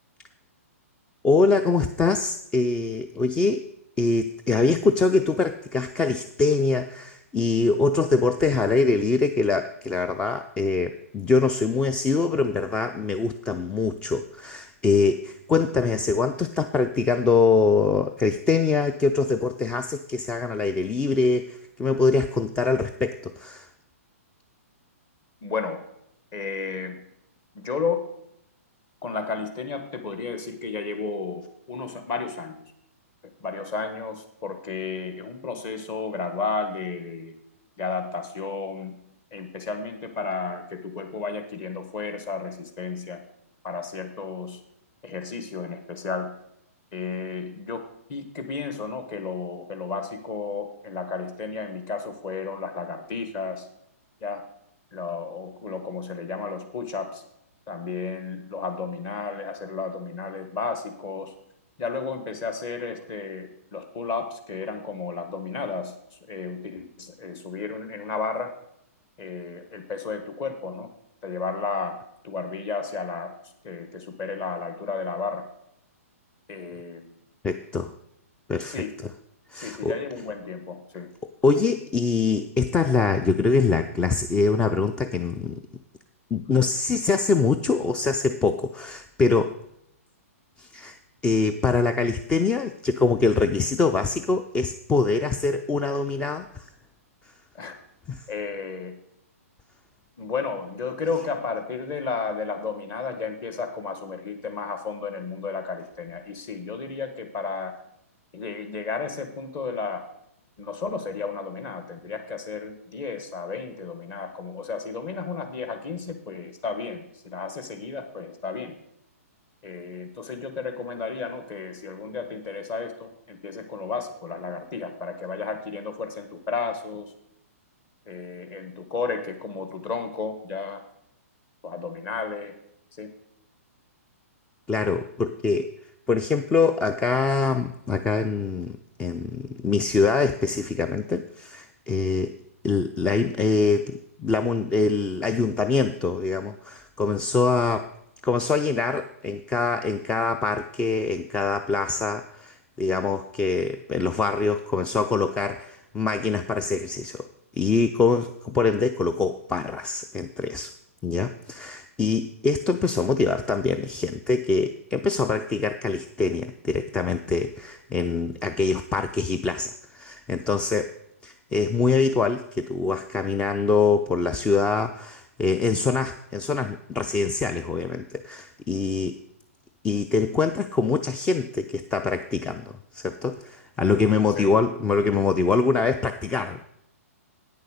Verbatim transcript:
Hola, ¿cómo estás? Eh, oye, eh, había escuchado que tú practicas calistenia y otros deportes al aire libre que la, que la verdad eh, yo no soy muy asiduo, pero en verdad me gustan mucho. Eh, cuéntame, ¿hace cuánto estás practicando calistenia? ¿Qué otros deportes haces que se hagan al aire libre? ¿Qué me podrías contar al respecto? Bueno, eh, yo lo, con la calistenia te podría decir que ya llevo unos varios años, varios años porque es un proceso gradual de, de adaptación, especialmente para que tu cuerpo vaya adquiriendo fuerza, resistencia para ciertos ejercicios en especial. Eh, yo pi- que pienso, ¿no? que, lo, que lo básico en la calistenia en mi caso fueron las lagartijas, ya lo, lo- como se le llama los push-ups, también los abdominales, hacer los abdominales básicos. Ya luego empecé a hacer este, los pull-ups, que eran como las dominadas, eh, utiliz- eh, subir un- en una barra eh, el peso de tu cuerpo, ¿no? De llevar la, tu barbilla hacia la, que, que supere la, la altura de la barra. Eh, Perfecto, perfecto. sí, sí, sí, ya llevo un buen tiempo, sí. Oye, y esta es la, yo creo que es la clase, es una pregunta que n- no sé si se hace mucho o se hace poco, pero eh, para la calistenia, que como que el requisito básico es poder hacer una dominada. Eh, Bueno, yo creo que a partir de, la, de las dominadas ya empiezas como a sumergirte más a fondo en el mundo de la calistenia. Y sí, yo diría que para lle- llegar a ese punto de la... No solo sería una dominada, tendrías que hacer diez a veinte dominadas. Como, o sea, si dominas unas diez a quince, pues está bien. Si las haces seguidas, pues está bien. Eh, entonces yo te recomendaría, ¿no? Que si algún día te interesa esto, empieces con lo básico, las lagartijas, para que vayas adquiriendo fuerza en tus brazos, eh, en tu core, que es como tu tronco, ya los abdominales, ¿sí? Claro, porque, por ejemplo, acá, acá en, en mi ciudad específicamente, eh, el, la- eh, la mun- el ayuntamiento, digamos, comenzó a, comenzó a llenar en cada, en cada parque, en cada plaza, digamos que en los barrios comenzó a colocar máquinas para ese ejercicio y co- por ende colocó barras entre eso, ¿ya? Y esto empezó a motivar también gente que empezó a practicar calistenia directamente en aquellos parques y plazas. Entonces, es muy habitual que tú vas caminando por la ciudad eh, en zonas, en zonas residenciales, obviamente, y, y te encuentras con mucha gente que está practicando, ¿cierto? A lo que me Sí, motivó, al- lo que me motivó alguna vez practicar.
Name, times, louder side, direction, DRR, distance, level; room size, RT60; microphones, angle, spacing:
voice 1, 1.2-3.7 4.0-23.7 77.4-77.9 78.5-78.8 79.5-80.0 81.4-85.6 86.3-89.6 90.6-91.0 91.2-96.7 98.1-98.2 134.7-135.7 136.1-142.3 142.6-147.9 148.2-157.3 157.6-160.7 161.0-170.9 171.2-179.2 179.8-186.6, left 4 dB, 10° left, 9 dB, 0.4 m, -24 dB
voice 2, 25.4-25.8 26.3-27.0 27.5-28.0 29.0-32.6 33.4-37.3 37.8-39.0 39.3-43.2 43.6-44.6 45.0-46.3 46.9-47.8 48.1-53.7 54.2-54.4 54.9-57.2 57.7-61.3 61.8-68.5 69.2-70.9 71.2-72.0 72.2-73.3 73.6-75.5 76.5-77.2 78.6-78.9 79.6-81.1 97.5-97.7 98.3-98.9 100.2-107.8 108.3-110.1 110.6-118.8 119.6-127.1 128.1-130.8 131.6-132.5 133.0-133.1 184.3-184.5, left 5 dB, 30° left, 7 dB, 1.4 m, -32 dB
8.9 x 6.6 x 6.5 m, 0.75 s
hypercardioid pair, 125°, 8 cm